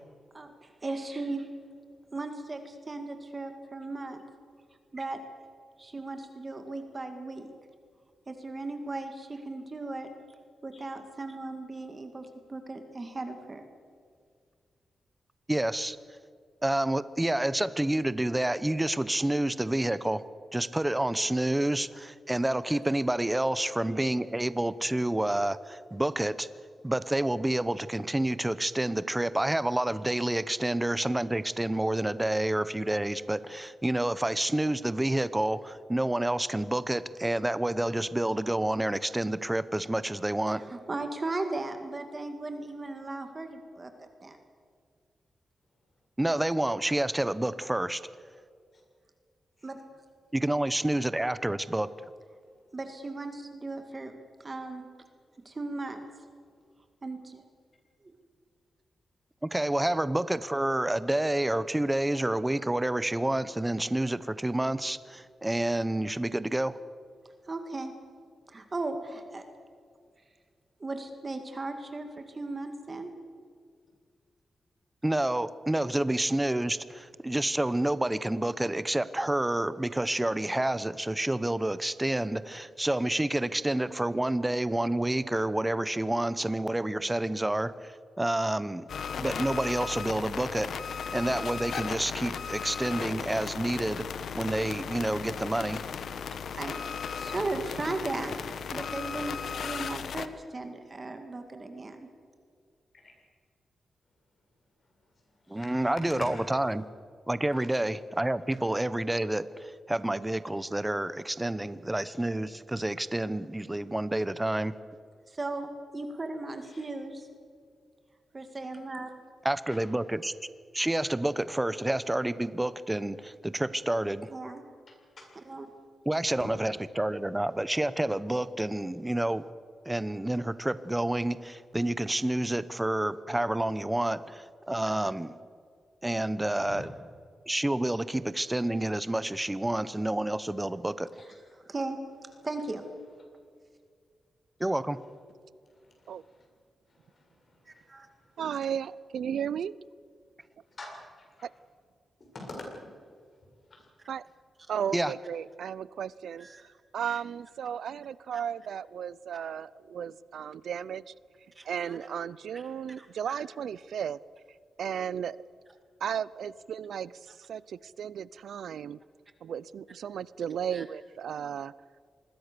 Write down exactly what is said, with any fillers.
Uh, if she wants to extend the trip per month, but she wants to do it week by week, is there any way she can do it without someone being able to book it ahead of her? Yes. Um, yeah, it's up to you to do that. You just would snooze the vehicle. Just put it on snooze, and that'll keep anybody else from being able to uh, book it, but they will be able to continue to extend the trip. I have a lot of daily extenders. Sometimes they extend more than a day or a few days, but you know, if I snooze the vehicle, no one else can book it, and that way they'll just be able to go on there and extend the trip as much as they want. Well, I tried that, but they wouldn't even allow her to book it then. No, they won't. She has to have it booked first. But you can only snooze it after it's booked. But she wants to do it for um, two months. And okay, well, have her book it for a day or two days or a week or whatever she wants, and then snooze it for two months, and you should be good to go. Okay. Oh, uh, would they charge her for two months then? No, no, because it'll be snoozed, just so nobody can book it except her, because she already has it, so she'll be able to extend. So, I mean, she could extend it for one day, one week, or whatever she wants, I mean, whatever your settings are, um, but nobody else will be able to book it, and that way they can just keep extending as needed when they, you know, get the money. I sort of tried that, but they wouldn't let her extend it, uh, book it again. Mm, I do it all the time, like every day. I have people every day that have my vehicles that are extending that I snooze, because they extend usually one day at a time. So you put them on snooze for say a month. After they book it, she has to book it first. It has to already be booked and the trip started. Yeah. Yeah. Well, actually, I don't know if it has to be started or not, but she has to have it booked and, you know, and then her trip going. Then you can snooze it for however long you want. Um, and uh, she will be able to keep extending it as much as she wants, and no one else will be able to book it. Okay, thank you. You're welcome. Oh. Hi, can you hear me? Hi. Oh, okay, yeah. Great. I have a question. Um, so I had a car that was uh, was um, damaged, and on June, July twenty-fifth. And I've, it's been like such extended time, it's so much delay with uh,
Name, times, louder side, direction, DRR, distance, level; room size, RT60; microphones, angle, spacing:
voice 1, 0.3-1.5 2.1-4.2 4.9-5.2 5.8-7.5 8.3-10.1 10.6-13.6 40.5-44.4 49.6-49.8 52.7-54.1 54.4-54.9 55.5-56.0 57.0-57.4 58.0-58.1 67.4-67.9 68.5-69.4 70.8-73.1 96.5-96.8 97.2-98.4 98.7-102.1 115.3-117.3 118.3-119.1 124.3-124.6 125.5-125.7 141.5-142.0 142.4-142.8 147.7-148.1 156.4-156.6 157.1-157.2 161.6-162.0 162.5-162.6 163.0-163.4 170.7-170.8, right 2 dB, 30° right, 6 dB, 2.1 m, -37 dB
voice 2, 15.5-16.0 16.6-20.2 20.5-26.5 26.8-40.6 46.2-48.0 50.3-51.9 59.4-66.7 75.0-87.9 88.2-88.8 89.2-94.0 94.3-95.8 105.5-106.8 107.3-114.7 119.4-120.3 120.7-124.3 126.1-129.4 129.9-135.3 136.0-136.9 137.5-141.1 144.6-145.0 154.9-155.1, right 1 dB, 10° right, 15 dB, 0.8 m, -29 dB
sound 1, 88.9-100.3, left 6 dB, 75° left, 1.2 m, -36 dB
voice 3, 105.4-106.4 107.5-107.7 116.6-116.9 119.7-119.8 124.9-125.3 136.6-136.9 141.2-141.4 145.7-146.5 146.9-147.9 148.2-148.3 150.7-151.5 152.2-152.7 153.7-153.9, left 2 dB, 40° left, 0 dB, 7.3 m, -46 dB
voice 4, 148.4-149.7 154.1-154.2 154.7-156.5 156.9-161.1 161.6-164.2 164.8-165.4 166.0-169.0 169.4-171.7, right 8 dB, 85° right, 20 dB, 0.5 m, -35 dB
26.0 x 21.0 x 6.8 m, 2.1 s
wide cardioid pair, 125°, 0 cm